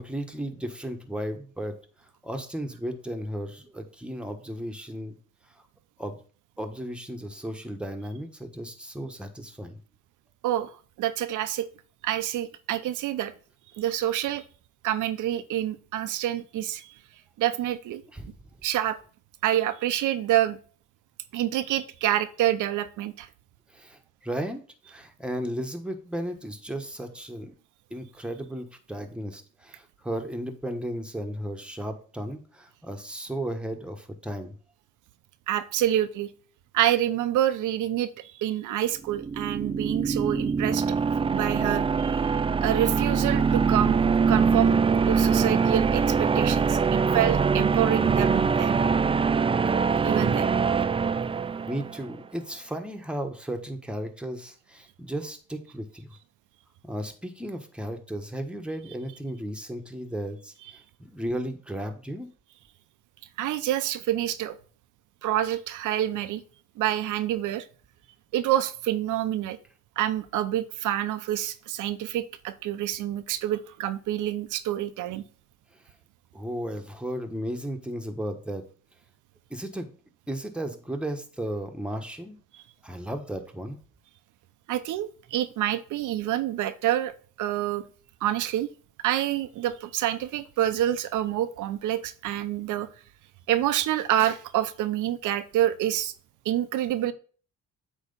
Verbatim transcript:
Completely different vibe, but Austen's wit and her uh, keen observation ob- observations of social dynamics are just so satisfying. Oh, that's a classic. I see. I can see that the social commentary in Austen is definitely sharp. I appreciate the intricate character development. Right? And Elizabeth Bennet is just such an incredible protagonist. Her independence and her sharp tongue are so ahead of her time. Absolutely. I remember reading it in high school and being so impressed by her a refusal to com- conform to societal expectations. It felt empowering them then, even then. Me too. It's funny how certain characters just stick with you. Uh, speaking of characters, have you read anything recently that's really grabbed you? I just finished Project Hail Mary by Andy Weir. It was phenomenal. I'm a big fan of his scientific accuracy mixed with compelling storytelling. Oh, I've heard amazing things about that. Is it a is it as good as The Martian? I love that one. I think it might be even better. Uh, honestly, I the p- scientific puzzles are more complex, and the emotional arc of the main character is incredible.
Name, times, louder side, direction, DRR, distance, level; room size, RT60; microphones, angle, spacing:
voice 1, 0.0-1.8 2.2-5.2 6.0-6.2 6.6-9.7 18.1-18.3 23.7-24.6 24.9-27.5 27.9-34.5 49.7-49.8 51.7-56.1 56.8-60.5 61.0-62.3 76.3-78.6 79.5-79.9 80.3-82.4 82.8-83.8, right 1 dB, 5° right, 4 dB, 1.2 m, -34 dB
voice 2, 11.0-11.7 12.0-13.3 13.8-14.4 14.8-16.9 17.4-18.0 18.6-19.0 19.4-20.6 21.3-23.3 35.5-36.3 36.7-41.0 41.3-44.0 44.3-48.8 50.0-50.5 63.4-64.6 65.2-66.4 66.8-67.7 68.3-69.6 70.0-75.2 84.7-87.1 87.4-87.8 88.2-88.7 89.0-92.9 93.5-96.1 96.4-97.1, right 12 dB, 80° right, 13 dB, 0.7 m, -27 dB
sound 1, 39.0-52.0, right 5 dB, 20° right, 0.3 m, -23 dB
8.3 x 3.1 x 5.3 m, 0.40 s
cardioid pair, 90°, 30 cm